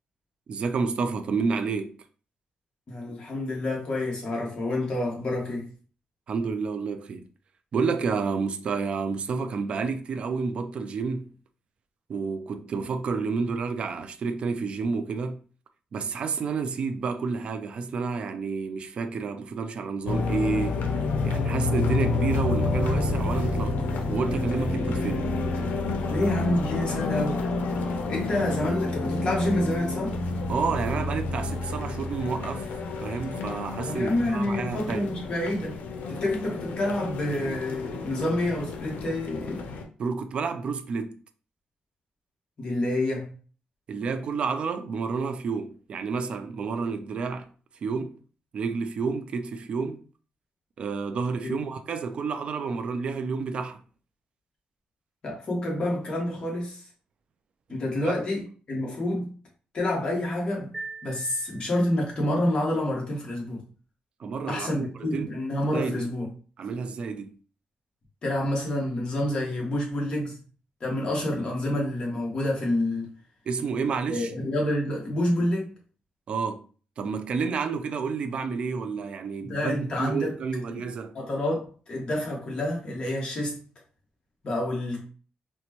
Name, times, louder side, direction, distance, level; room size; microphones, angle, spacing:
voice 1, 0.5-1.9 6.3-7.2 7.7-11.3 12.1-15.4 15.9-20.8 21.2-25.4 30.5-32.7 33.0-35.1 40.0-41.2 43.9-47.5 47.8-48.2 48.5-50.0 50.8-53.8 58.0-58.1 64.2-65.4 65.7-66.1 66.6-67.3 73.5-74.3 76.3-76.6 77.0-81.1, right 5 dB, 40° right, 0.3 m, -30 dB
voice 2, 2.9-5.7 26.1-27.4 28.1-30.2 33.9-35.8 36.1-39.6 42.6-43.3 51.4-51.6 55.2-56.8 57.7-59.3 59.7-60.7 61.0-63.6 64.5-66.3 68.2-70.4 70.8-73.1 74.1-75.7 79.4-80.3 80.7-80.8 81.1-83.6 84.4-85.0, left 1 dB, 35° left, 1.1 m, -28 dB
sound 1, 20.1-39.8, left 3 dB, 90° left, 0.5 m, -29 dB
sound 2, 60.7-62.2, right 3 dB, 5° right, 1.0 m, -41 dB
4.2 x 2.1 x 2.9 m
wide cardioid pair, 175°, 3 cm